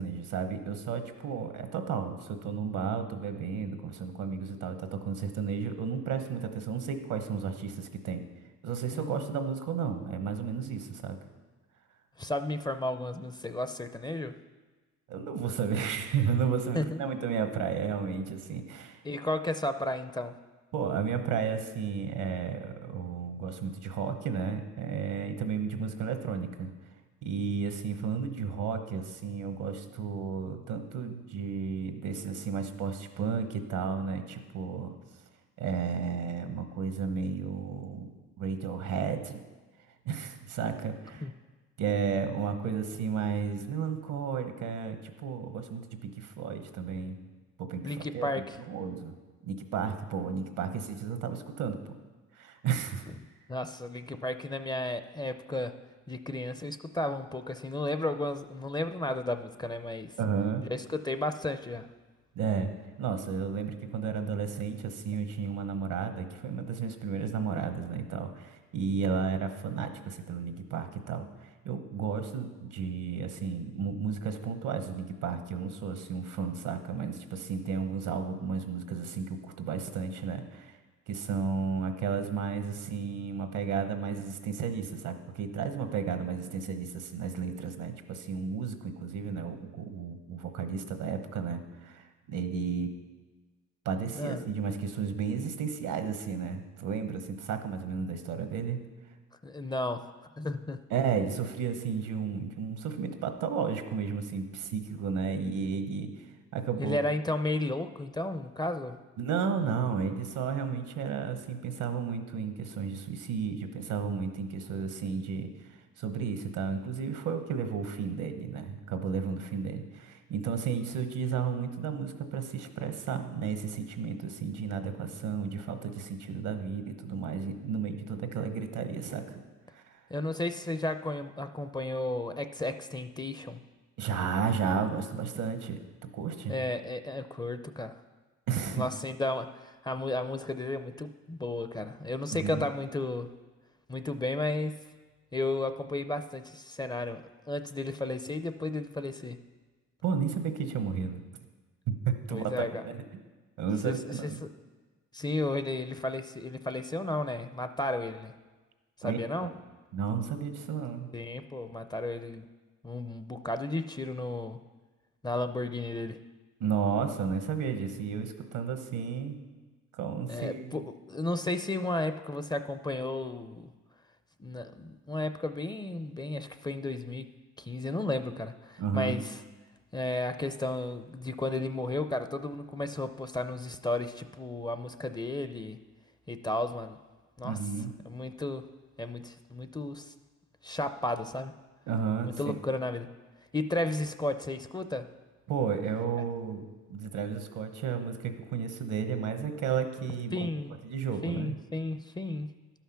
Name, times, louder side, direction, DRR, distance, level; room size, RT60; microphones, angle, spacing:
voice 1, 0.0-8.2 8.6-11.2 15.1-19.0 20.7-26.7 27.2-34.9 35.6-39.4 40.0-41.3 41.8-47.2 47.6-48.3 48.6-49.1 49.4-51.8 52.3-53.0 60.2-60.7 62.4-62.7 63.0-80.7 81.1-92.9 93.8-98.9 100.9-106.1 106.5-107.0 109.2-115.5 116.0-129.4 129.7-130.0 134.0-135.8 136.1-136.5 138.5-138.9 142.4-142.7 150.0-151.2 151.9-153.0 153.6-154.4 159.0-159.5 159.9-161.1 166.6-169.4 169.9-170.8 178.8-179.2 187.4-187.9 191.9-192.5 195.5-200.4 200.8-201.5, right 6 dB, 85° right, 8 dB, 1.0 m, -33 dB
voice 2, 8.9-9.4 12.2-14.4 16.7-17.0 19.0-20.4 41.2-41.3 47.8-48.6 53.5-55.7 56.1-60.1 60.7-61.9 94.1-94.4 99.4-100.1 100.4-100.8 106.8-109.0 130.1-133.6 136.5-138.0 138.7-143.3 143.9-144.8 145.3-147.2 147.5-149.4 152.3-152.8 153.8-154.5 155.1-158.3 159.0-159.5 161.1-162.5 162.8-164.6 165.2-166.2 170.3-173.7 174.4-177.3 177.6-179.4 179.9-185.8 186.3-187.0 187.4-187.6 188.0-188.7 189.0-190.1 190.6-191.5 192.4-193.1 193.5-195.1 200.3-200.7 201.2-202.5, left 2 dB, 15° left, 10 dB, 0.5 m, -33 dB
12.0 x 5.8 x 5.8 m, 1.3 s
cardioid pair, 90°, 30 cm